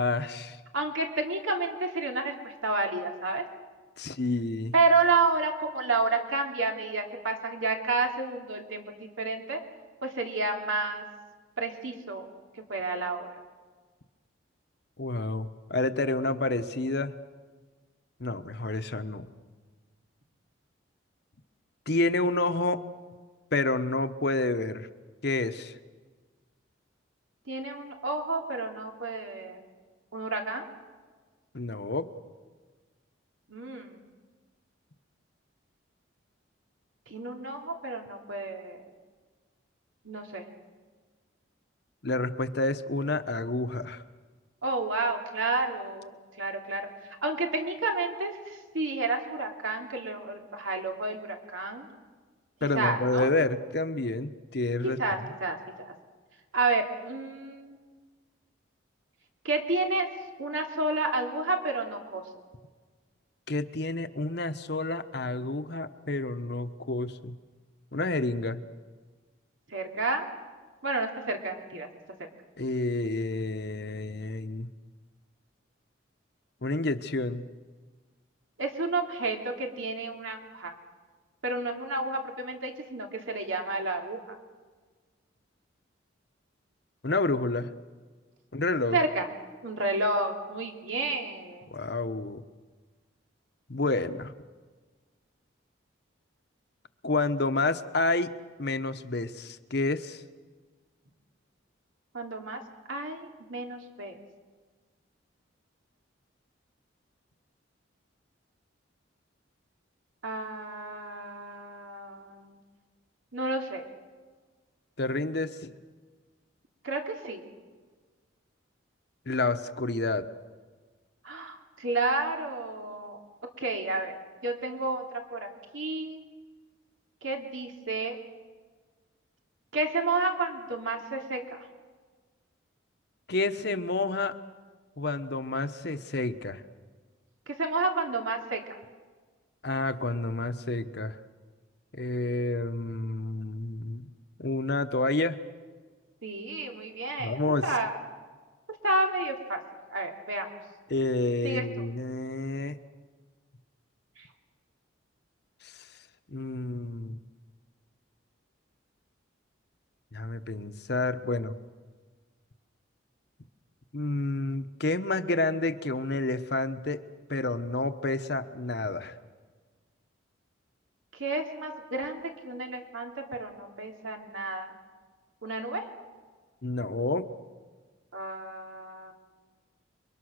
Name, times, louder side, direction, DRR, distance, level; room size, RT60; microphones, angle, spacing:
voice 1, 0.0-0.6 4.0-4.7 15.0-17.1 18.2-19.3 21.9-22.8 23.5-24.9 25.2-25.7 31.5-32.1 42.0-44.0 52.6-55.0 63.5-67.3 67.9-68.6 72.6-74.7 76.6-77.4 87.0-87.7 88.5-89.0 91.7-92.4 93.7-94.3 97.0-98.3 98.6-100.2 115.0-115.7 119.3-120.3 133.3-134.3 135.0-136.6 139.6-141.2 141.9-144.1 144.4-145.4 147.2-147.6 150.9-152.8 155.6-155.9 156.3-157.2 160.1-161.5 163.9-167.0 167.3-169.1 176.6-177.3, left 2 dB, 55° left, 11 dB, 1.0 m, -29 dB
voice 2, 0.7-3.4 4.7-9.6 10.0-11.1 11.6-12.2 12.7-13.4 27.5-29.6 30.1-30.7 33.5-34.1 37.1-38.8 40.0-40.5 44.6-51.9 52.7-53.3 55.0-55.9 56.5-57.8 59.4-60.1 60.4-62.2 69.7-70.3 70.8-71.9 78.6-80.7 81.4-84.4 88.9-89.3 89.6-91.7 102.1-102.6 102.9-104.2 110.2-112.6 113.3-113.8 116.8-117.4 121.2-123.2 123.6-124.1 124.4-126.2 127.2-128.2 129.7-131.6 137.5-138.8 146.2-148.0 148.8-149.6 149.9-150.5 151.4-151.6 154.2-154.3 171.1-174.7 175.4-175.8 178.1-179.1, right 3 dB, 85° right, 3 dB, 2.9 m, -30 dB
29.5 x 22.5 x 6.5 m, 1.4 s
head